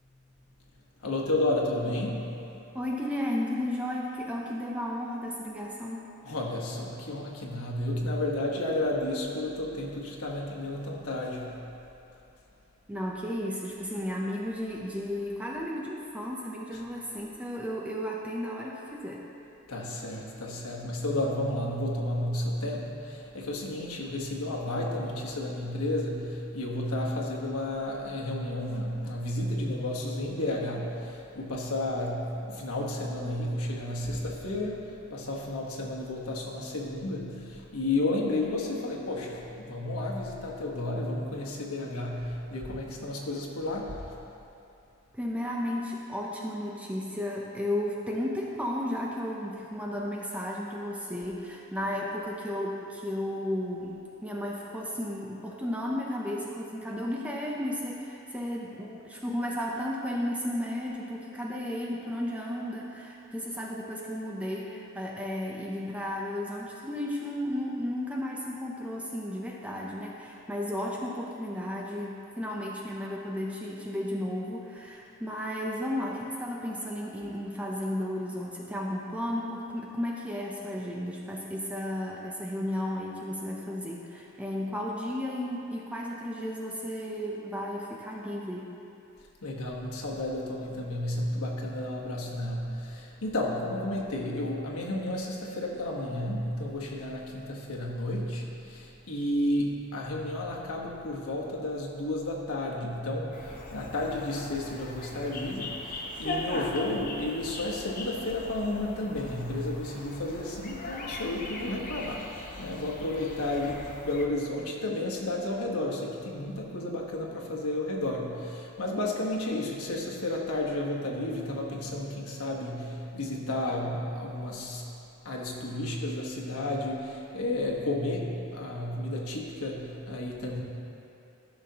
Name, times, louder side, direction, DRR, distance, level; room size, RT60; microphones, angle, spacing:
voice 1, 1.0-2.5 6.2-11.7 16.7-16.9 19.7-44.1 89.4-125.0 125.2-130.6, left 1 dB, 85° left, -2 dB, 1.2 m, -32 dB
voice 2, 2.7-6.0 12.9-19.2 45.1-88.6, left 1 dB, 5° right, -2 dB, 0.5 m, -34 dB
sound 1, 103.3-114.3, left 2 dB, 40° left, 0.8 m, -40 dB
13.0 x 5.7 x 2.8 m, 2.8 s
head